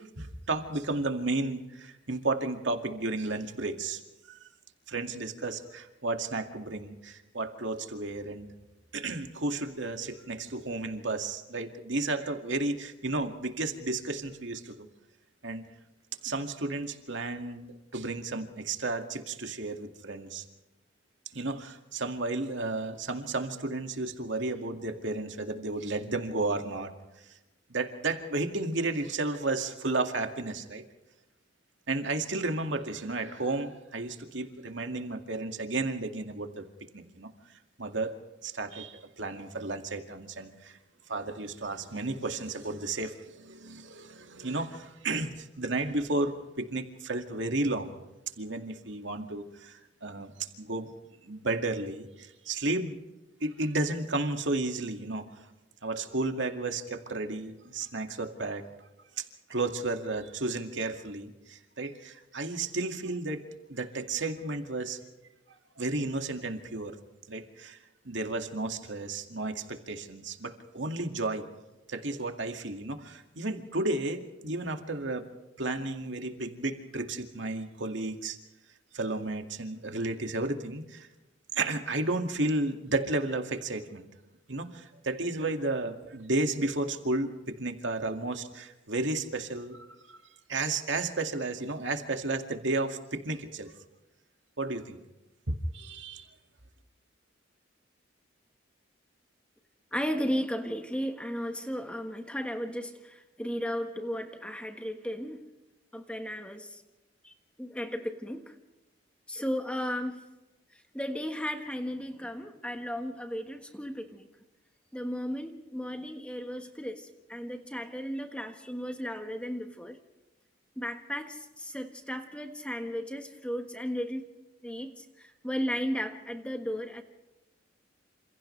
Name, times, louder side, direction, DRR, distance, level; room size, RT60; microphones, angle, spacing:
voice 1, 0.2-4.0 4.3-4.4 4.9-8.5 8.9-14.9 15.4-15.6 16.2-20.4 21.3-27.4 27.7-30.8 31.9-36.7 36.9-37.3 37.8-38.1 38.4-40.8 41.1-48.0 48.4-50.9 51.2-53.0 53.4-55.4 55.8-58.6 59.2-59.3 59.5-63.4 63.7-65.0 65.8-67.0 67.3-67.8 68.0-71.5 71.9-75.3 75.6-78.4 78.9-81.1 81.5-84.1 84.5-90.2 90.5-93.7 94.6-95.0 95.5-96.3, right 2 dB, 70° right, 5 dB, 2.2 m, -33 dB
voice 2, 99.9-105.5 105.9-106.8 107.2-107.3 107.6-108.5 109.3-110.2 110.7-114.3 114.9-120.0 120.8-124.3 124.6-127.0, equal, 5° left, 5 dB, 1.4 m, -35 dB
29.0 x 27.5 x 3.3 m, 1.0 s
head